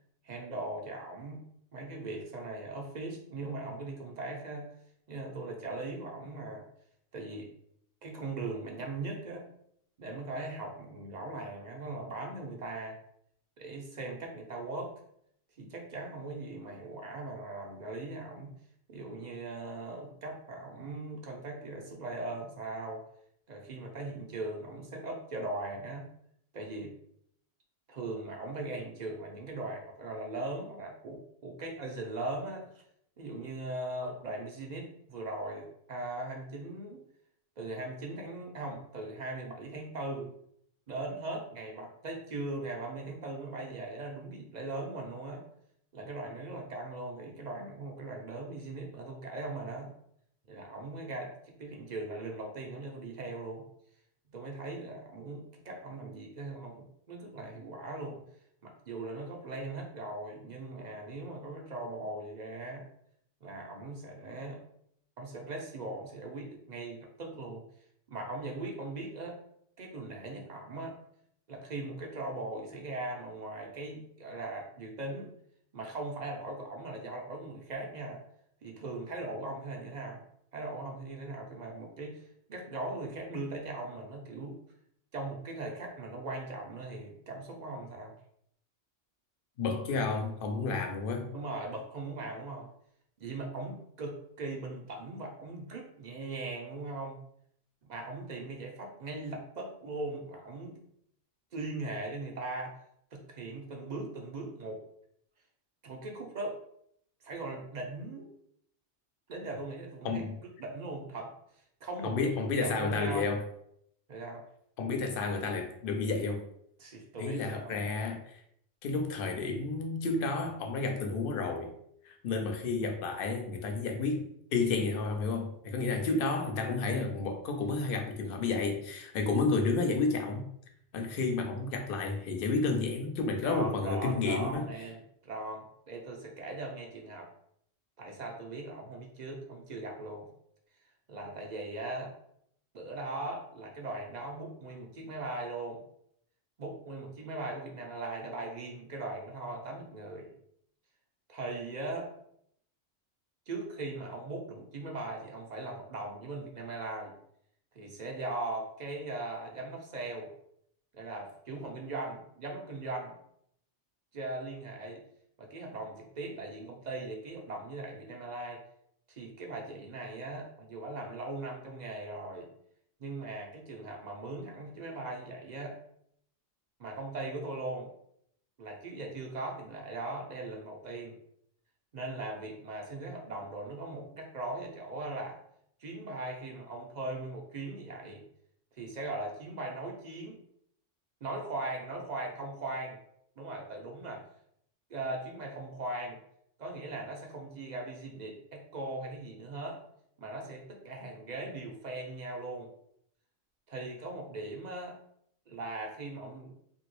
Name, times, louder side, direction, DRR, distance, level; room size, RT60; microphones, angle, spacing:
voice 1, 0.2-1.4 1.7-4.7 5.1-6.6 7.1-7.5 8.0-9.5 10.0-13.0 13.6-14.9 15.6-18.5 18.9-23.0 23.5-26.1 26.5-26.9 27.9-32.8 33.2-37.1 37.6-40.3 40.9-45.4 45.9-49.9 50.5-53.7 54.3-58.2 58.6-62.9 63.4-64.6 65.2-67.7 68.1-69.4 69.8-71.0 71.5-75.3 75.7-78.2 78.6-80.2 80.5-82.2 82.5-84.6 85.1-88.1 91.3-92.7 93.2-97.2 97.8-100.8 101.5-102.8 103.1-104.8 105.8-106.6 107.2-108.3 109.3-111.4 111.8-112.2 112.6-113.3 114.1-114.4 116.8-117.8 133.4-137.3 138.0-140.3 141.1-142.1 142.7-145.8 146.6-150.3 151.3-152.1 153.5-157.2 157.7-160.3 160.9-163.2 164.1-165.0 165.4-168.6 169.1-172.5 173.0-175.8 176.8-177.9 178.6-181.2 181.9-185.4 185.8-188.2 188.7-190.4 191.2-193.0 193.4-194.3 194.9-196.2 196.6-199.8 200.2-202.7 203.7-205.0 205.5-206.5, right 2 dB, 55° right, 1 dB, 0.5 m, -39 dB
voice 2, 89.6-91.3 110.0-110.3 112.0-113.4 114.8-116.4 117.2-118.4 118.8-121.7 122.0-130.5 130.9-134.7, left 4 dB, 60° left, 3 dB, 0.7 m, -31 dB
2.8 x 2.6 x 3.0 m, 0.71 s
omnidirectional pair, 1.2 m